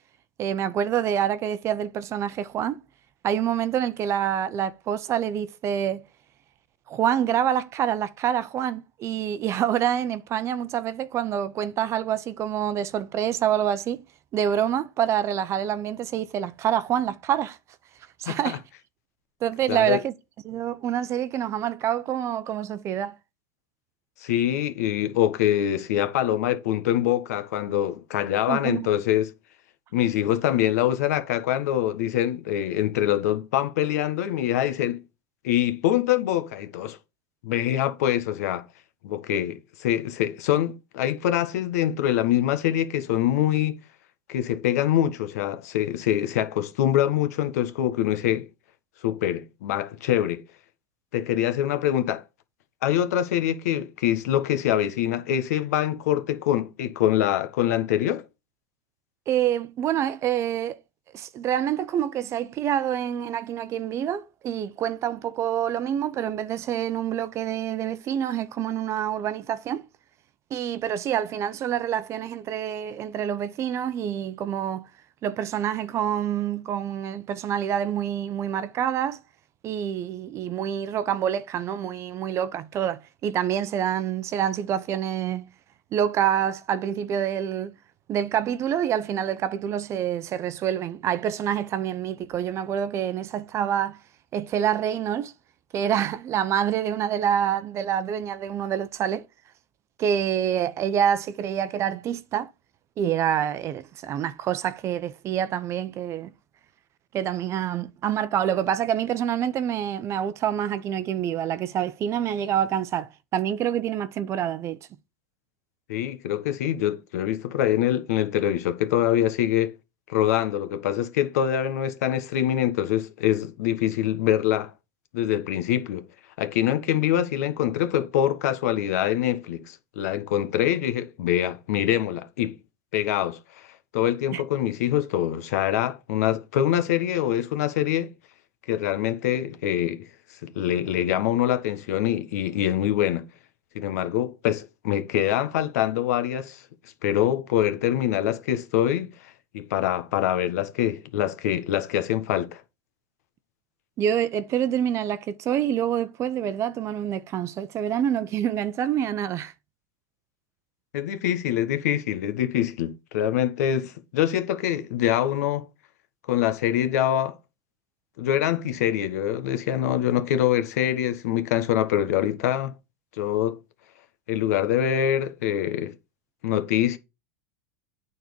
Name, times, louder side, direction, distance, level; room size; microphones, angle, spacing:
voice 1, 0.4-2.8 3.2-6.0 6.9-14.0 14.3-17.6 18.2-18.6 19.4-20.1 20.4-23.1 28.5-28.9 59.3-60.8 61.1-69.8 70.5-74.9 75.2-79.2 79.6-85.5 85.9-87.7 88.1-94.0 94.3-95.3 95.7-99.3 100.0-102.5 103.0-106.3 107.1-114.8 134.3-134.4 154.0-159.5, right 10 dB, 35° right, 0.7 m, -26 dB
voice 2, 18.3-18.6 19.7-20.0 24.2-29.3 29.9-35.0 35.4-37.0 37.4-38.7 39.0-43.8 44.3-48.5 49.0-50.4 51.1-52.2 52.8-58.2 115.9-119.7 120.1-124.7 125.1-126.0 126.4-132.5 132.9-133.4 133.9-138.1 138.7-140.1 140.4-143.3 143.7-146.6 147.0-149.1 149.5-152.6 160.9-165.7 166.3-167.3 168.2-172.7 173.2-173.6 174.3-175.9 176.4-177.0, left 11 dB, 70° left, 1.3 m, -24 dB
9.2 x 4.3 x 5.2 m
supercardioid pair, 130°, 9 cm